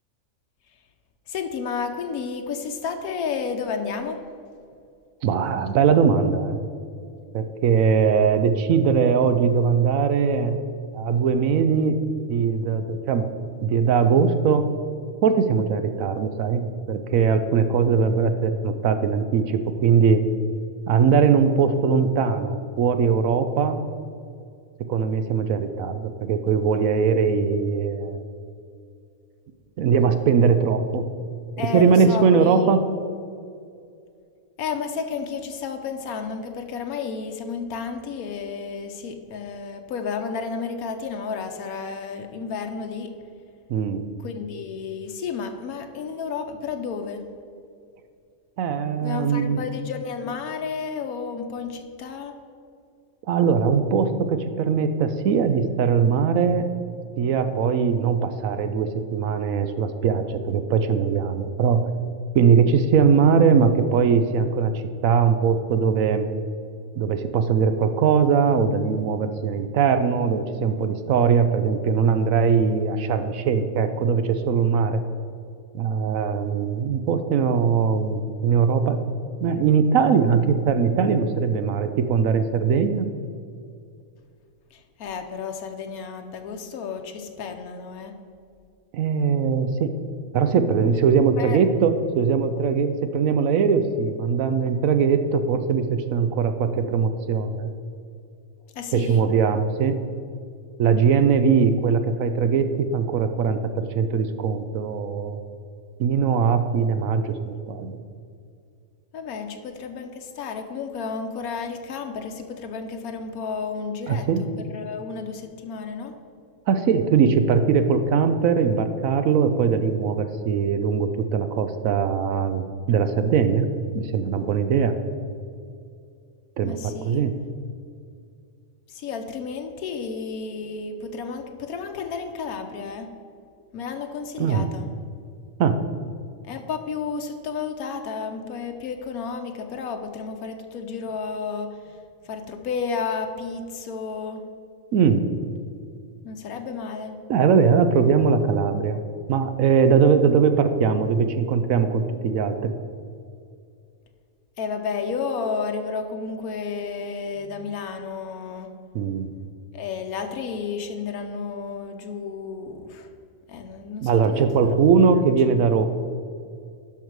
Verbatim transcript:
Senti, ma quindi quest'estate dove andiamo? Bah, bella domanda, eh. Perché decidere oggi dove andare a due mesi di, da, da- cioè, di- da agosto, forse siamo già in ritardo, sai? Perché alcune cose dovrebbero essere prenotate in anticipo, quindi andare in un posto lontano, fuori Europa, secondo me siamo già in ritardo, perché con i voli aerei eh, andiamo a spendere troppo. E se Eh, lo rimanessimo so, in Europa? poi... Eh, ma sai che anch'io ci stavo pensando, anche perché oramai siamo in tanti e sì, eh, poi volevamo andare in America Latina, ma ora sarà inverno lì, Mm. quindi sì, ma, ma in Europa, però dove? Vogliamo fare un paio di Eh, giorni al mare o un po' in città? Allora, un posto che ci permetta sia di stare al mare, sia poi non passare due settimane sulla spiaggia, perché poi ci annoiamo, però quindi che ci sia il mare, ma che poi sia anche una città, un posto dove, dove si possa vedere qualcosa, o da lì muoversi all'interno, dove ci sia un po' di storia, per esempio non andrei a Sharm el Sheikh, ecco, dove c'è solo il mare. Eh, un posto in, in Europa, eh, in Italia, anche stare in Italia non sarebbe male, tipo andare in Sardegna. Eh, però Sardegna ad agosto ci spennano, eh. Eh, sì, però se, pre- se usiamo il Eh, traghetto, se usiamo il traghetto, se prendiamo l'aereo, sì, ma andando in traghetto, forse visto che c'è ancora qualche promozione, ah se ci sì? muoviamo, sì. La G N V, quella che fa i traghetti, fa ancora il quaranta per cento di sconto fino a fine maggio, se non sbaglio. Vabbè, ci potrebbe anche stare. Comunque ho ancora il camper, si potrebbe anche fare un po' un Ah sì? giretto per una o due settimane, no? Ah sì, tu dici partire col camper, imbarcarlo e poi da lì muoversi lungo tutta la costa della Sardegna? Mi sembra una buona idea, Ma potremmo fare sì. così. Sì, altrimenti potremmo anche, potremmo anche andare in Calabria, eh. Me l'hanno Ah, consigliata. ah, È un po' più sottovalutata, un po' più economica, però potremmo fare tutto il giro, a fare Tropea, Pizzo. mm. Non sarebbe male. Dai, vabbè, allora proviamo la Calabria. Ma eh, da dove, da dove partiamo? Dove ci incontriamo con tutti gli altri? E vabbè, io arriverò comunque da Milano Mm. e gli altri scenderanno giù. Eh, non, non so Allora, dove, c'è dove qualcuno che viene da atterrarci. Roma.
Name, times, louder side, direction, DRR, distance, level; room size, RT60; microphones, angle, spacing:
voice 1, 1.3-4.2 31.6-32.8 34.6-43.1 44.2-47.3 49.0-52.3 84.7-88.2 90.6-90.9 91.4-91.6 98.7-99.2 109.1-116.1 126.6-127.2 128.9-133.1 133.7-134.9 136.4-142.0 142.2-144.4 146.2-147.2 154.6-158.7 159.7-163.1 163.5-164.7, left 5 dB, 90° left, 5 dB, 1.2 m, -32 dB
voice 2, 5.2-6.6 7.3-10.6 10.9-12.0 12.3-13.3 13.6-14.6 15.2-20.2 20.9-23.8 24.9-28.2 29.8-31.0 31.6-32.8 43.7-44.1 48.6-49.6 53.3-56.7 57.2-61.9 62.3-64.7 65.0-66.3 67.0-75.0 75.7-79.0 79.4-83.1 88.9-89.9 90.3-97.7 98.9-100.0 100.8-102.7 102.9-105.4 106.0-108.0 114.1-114.5 116.7-124.9 126.6-127.4 134.4-134.7 135.6-135.9 144.9-145.3 147.3-149.0 149.3-152.7 158.9-159.3 164.0-165.9, right 6 dB, 75° right, 9 dB, 1.0 m, -21 dB
11.5 x 5.8 x 4.7 m, 2.4 s
omnidirectional pair, 1.5 m